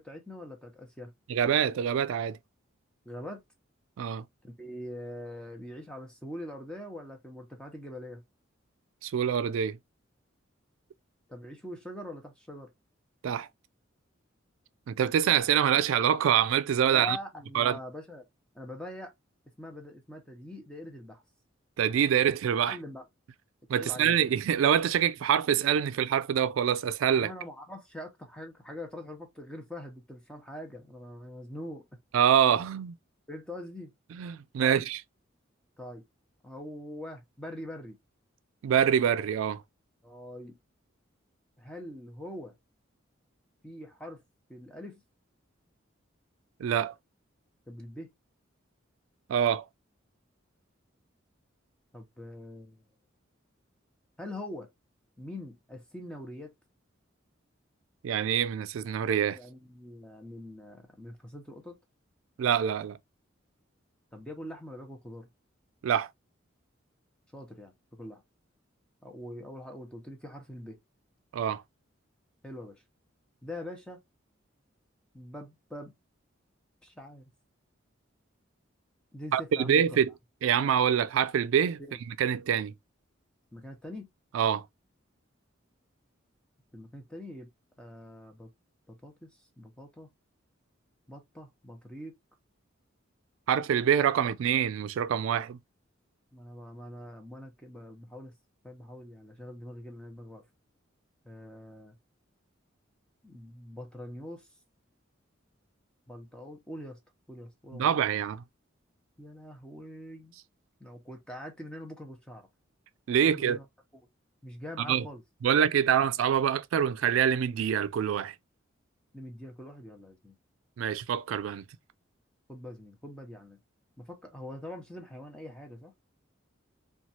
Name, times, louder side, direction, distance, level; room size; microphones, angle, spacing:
voice 1, 0.0-1.1 3.0-3.4 4.4-8.2 11.3-12.7 16.8-18.3 18.5-19.1 19.6-21.2 22.6-23.0 23.7-24.2 27.2-31.9 33.3-33.9 34.6-34.8 35.8-36.0 36.4-38.0 40.0-40.6 41.6-42.6 43.6-44.2 44.5-45.0 47.7-48.1 51.9-52.8 54.2-54.7 55.2-56.5 59.3-61.8 64.1-65.3 67.3-68.2 69.0-70.8 72.4-72.8 73.4-74.0 75.1-75.9 76.8-77.3 79.1-80.0 81.9-82.0 83.5-84.1 86.7-87.5 87.8-88.5 88.9-90.1 91.1-92.1 96.3-98.3 98.6-100.5 101.2-102.0 103.2-104.5 106.1-107.0 107.3-108.2 109.2-110.4 110.8-112.5 113.3-113.7 114.4-115.2 119.1-120.4 122.5-123.6 124.0-125.9, left 1 dB, 5° left, 0.7 m, -43 dB
voice 2, 1.3-2.4 4.0-4.2 9.0-9.8 13.2-13.5 14.9-17.2 17.5-17.8 21.8-22.8 23.7-27.3 32.1-32.9 34.2-35.0 38.6-39.6 46.6-46.9 49.3-49.7 58.0-59.4 62.4-63.0 65.8-66.1 71.3-71.6 79.3-80.1 80.4-81.8 82.1-82.7 84.3-84.7 93.5-95.6 107.7-108.4 113.1-113.6 114.9-115.0 115.4-118.3 120.8-121.6, right 8 dB, 85° right, 0.3 m, -25 dB
3.0 x 2.3 x 2.7 m
head